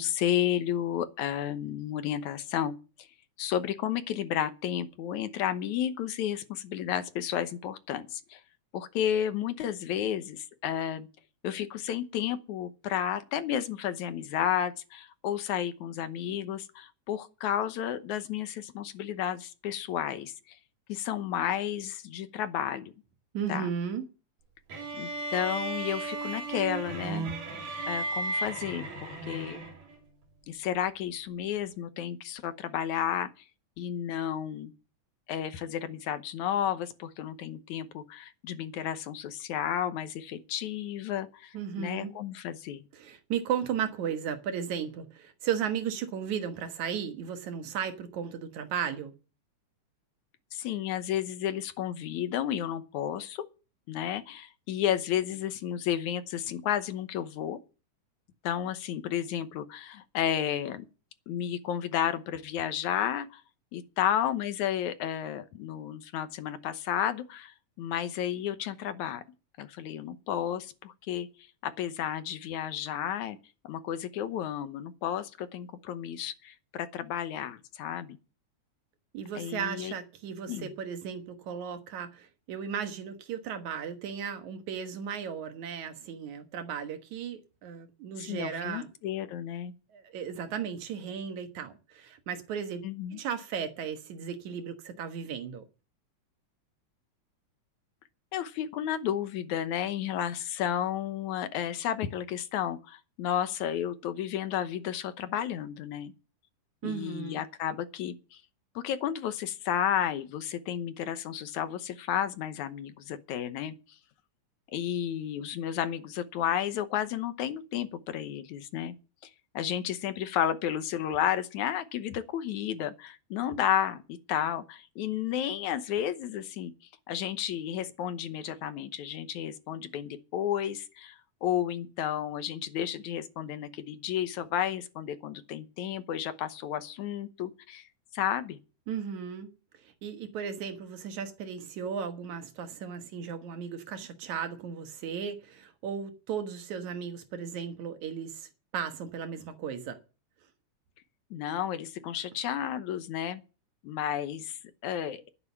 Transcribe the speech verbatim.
Conselho, hã, uma orientação sobre como equilibrar tempo entre amigos e responsabilidades pessoais importantes. Porque muitas vezes, hã, eu fico sem tempo para até mesmo fazer amizades ou sair com os amigos, por causa das minhas responsabilidades pessoais, que são mais de trabalho, tá. Uhum. Então e eu fico naquela, né, hã, como fazer? Porque será que é isso mesmo? Eu tenho que só trabalhar e não, eh, fazer amizades novas, porque eu não tenho tempo de uma interação social mais efetiva, né, Uhum. como fazer? Me conta uma coisa, por exemplo, seus amigos te convidam para sair e você não sai por conta do trabalho? Sim, às vezes eles convidam e eu não posso, né, e às vezes, assim, os eventos, assim, quase nunca eu vou. Então, assim, por exemplo, eh, me convidaram para viajar e tal, mas, eh eh, no no final de semana passado, mas aí eu tinha trabalho. Aí eu falei: "Eu não posso, porque apesar de viajar, é uma coisa que eu amo, eu não posso porque eu tenho compromisso para trabalhar", sabe. E você Aí aí acha que você, hum. por exemplo, coloca eu imagino que o trabalho tenha um peso maior, né, assim, eh, o trabalho aqui, hã, nos Sim, é o gera financeiro, né. e exatamente, renda e tal. Mas, por exemplo, o que Uhum. te afeta esse desequilíbrio que você está vivendo? Eu fico na dúvida, né, em relação a eh, sabe aquela questão? "Nossa, eu estou vivendo a vida só trabalhando", né. E Uhum. acaba que porque quando você sai, você tem uma interação social, você faz mais amigos até, né. E os meus amigos atuais, eu quase não tenho tempo para eles, né. A gente sempre fala pelo celular, assim: "Ah, que vida corrida, não dá", e tal. E nem às vezes, assim, a gente responde imediatamente, a gente responde bem depois, ou então a gente deixa de responder naquele dia e só vai responder quando tem tempo, aí já passou o assunto, sabe. Uhum. E e, por exemplo, você já experienciou alguma situação, assim, de algum amigo ficar chateado com você, ou todos os seus amigos, por exemplo, eles passam pela mesma coisa? Não, eles ficam chateados, né, mas, eh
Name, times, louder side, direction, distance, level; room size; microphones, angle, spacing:
voice 1, 0.0-2.8 3.4-8.4 8.7-11.1 11.4-20.6 20.9-22.9 23.5-23.7 24.9-27.3 27.9-29.6 30.5-33.3 33.8-34.7 35.3-42.8 50.5-53.4 53.9-57.6 58.4-60.9 61.3-63.4 63.7-69.2 69.6-71.3 71.6-73.4 73.6-78.2 79.4-79.9 80.5-80.7 88.2-89.7 92.8-93.2 98.3-106.1 106.8-108.4 108.8-113.8 114.7-118.9 119.5-126.7 127.1-137.8 138.1-138.6 151.3-153.4 153.8-155.2, left 10 dB, 70° left, 2.3 m, -32 dB
voice 2, 23.3-24.1 41.5-42.1 42.9-49.1 79.1-88.9 89.9-92.8 93.1-95.6 106.8-107.4 138.9-139.5 139.8-150.0, right 7 dB, 70° right, 2.7 m, -35 dB
sound 1, 24.7-30.0, right 2 dB, 85° right, 4.5 m, -35 dB
11.0 x 9.6 x 7.2 m
omnidirectional pair, 3.6 m